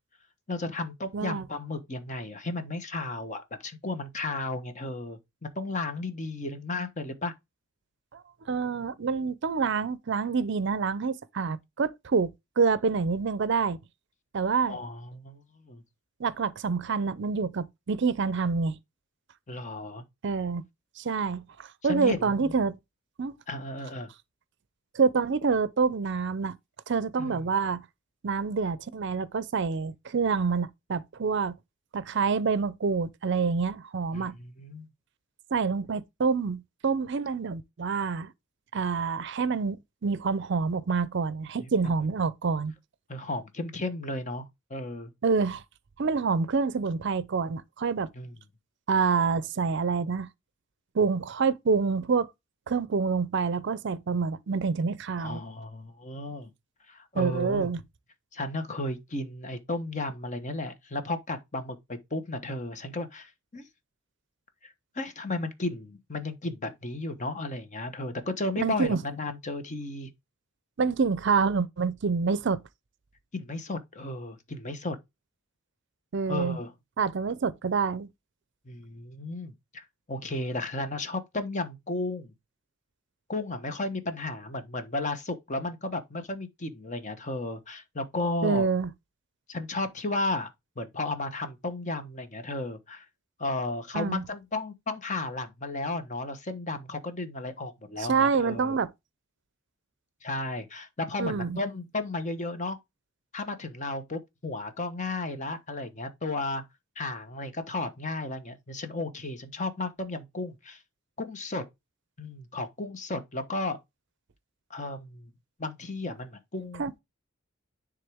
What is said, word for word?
เราจะทำต้มยำปลาหมึกยังไงอะให้มันไม่คาวอ่ะแบบฉันกลัวมันคาวไงเธอมันต้องล้างดีๆเลยมากเลยหรือปะเออมันต้องล้างล้างดีๆนะล้างให้สะอาดก็ถูกเกลือไปหน่อยนิดนึงก็ได้แต่ว่าอ๋อหลักๆสำคัญอ่ะมันอยู่กับวิธีการทำไงหรอเออใช่ก็คือฉันเห็นตอนที่เธอหึเออเออเออคือตอนที่เธอต้มน้ำน่ะเธอจะต้อืมองแบบว่าน้ำเดือดใช่ไหมแล้วก็ใส่เครื่องมันอะแบบพวกตะไคร้ใบมะกรูดอะไรอย่างเงี้ยหอมอือ่ะมใส่ลงไปต้มต้มให้มันแบบว่าอ่าให้มันมีความหอมออกมาก่อนให้กลิ่นหอมมันออกก่อน เออหอมเข้มๆเลยเนาะเออเออให้มันหอมเครื่องสมุนไพรก่อนอ่ะค่อยแบบอืมอ่าใส่อะไรนะปรุงค่อยปรุงพวกเครื่องปรุงลงไปแล้วก็ใส่ปลาหมึกอะมันถึงจะไม่คาอ๋วอเเออออฉันน่ะเคยกินไอ้ต้มยำอะไรเนี่ยแหละแล้วพอกัดปลาหมึกไปปุ๊บน่ะเธอฉันก็แบบ เฮ้ยทำไมมันกลิ่นมันยังกลิ่นแบบนี้อยู่เนาะอะไรอย่างเงี้ยเธอแต่ก็เจอไม่มันกลิ่นบ่อยหรอกนานๆเจอทีมันกลิ่นคาวหรือมันกลิ่นไม่สดกลิ่นไม่สดเออกลิ่นไม่สดเออเอออาจจะไม่สดก็ได้อืมโอเคแต่ฉันน่ะชอบต้มยำกุ้งกุ้งอ่ะไม่ค่อยมีปัญหาเหมือนเหมือนเวลาสุกแล้วมันก็แบบไม่ค่อยมีกลิ่นอะไรอย่างเงี้ยเธอแล้วก็เออฉันชอบที่ว่าเหมือนพอเอามาทำต้มยำอะไรอย่างเงี้ยเธอเออเขามักจะอ่าต้องต้องผ่าหลังมันแล้วอะเนาะแล้วเส้นดำเขาก็ดึงอะไรออกหมดแล้วอใช่ย่างเงี้ยเธอ มันต้องแบบใช่แล้วพออืมเหมือนมันต้มต้มมาเยอะๆเนาะถ้ามาถึงเราปุ๊บหัวก็ง่ายละอะไรอย่างเงี้ยตัวหางอะไรก็ถอดง่ายแล้วเงี้ยฉันโอเคฉันชอบมากต้มยำกุ้งกุ้งสดอืมขอกุ้งสดแล้วก็เอ่อบางที่อ่ะมันเหมือนกุ้งถ้า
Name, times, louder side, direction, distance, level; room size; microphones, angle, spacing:
voice 1, 0.5-7.3 14.7-15.8 19.5-20.0 21.8-22.5 23.5-24.1 27.2-27.4 34.1-34.9 41.6-41.9 43.1-44.4 44.7-45.1 48.1-48.4 55.2-56.5 56.9-57.7 58.3-63.7 64.6-70.1 73.3-75.0 76.3-76.7 78.6-82.3 83.3-88.7 89.5-93.1 93.4-98.8 100.2-102.8 103.3-106.6 107.0-110.8 111.2-111.6 112.2-113.8 114.7-115.3 115.6-116.8, left 2 dB, 35° left, 1.0 m, -34 dB
voice 2, 1.1-1.4 8.1-12.3 12.6-13.8 14.3-14.8 16.2-18.8 20.2-20.6 21.0-22.7 23.2-23.3 24.9-26.6 26.9-27.8 28.2-31.5 31.9-34.3 35.5-38.3 38.7-42.7 45.2-45.6 46.0-48.1 48.9-50.3 50.9-52.3 52.7-55.4 57.2-57.8 68.6-69.0 70.8-72.6 76.1-76.6 77.0-78.1 88.4-88.9 93.9-94.2 98.0-98.9 101.2-101.6 116.8-117.0, right 5 dB, 55° right, 0.5 m, -27 dB
9.9 x 3.6 x 3.5 m
head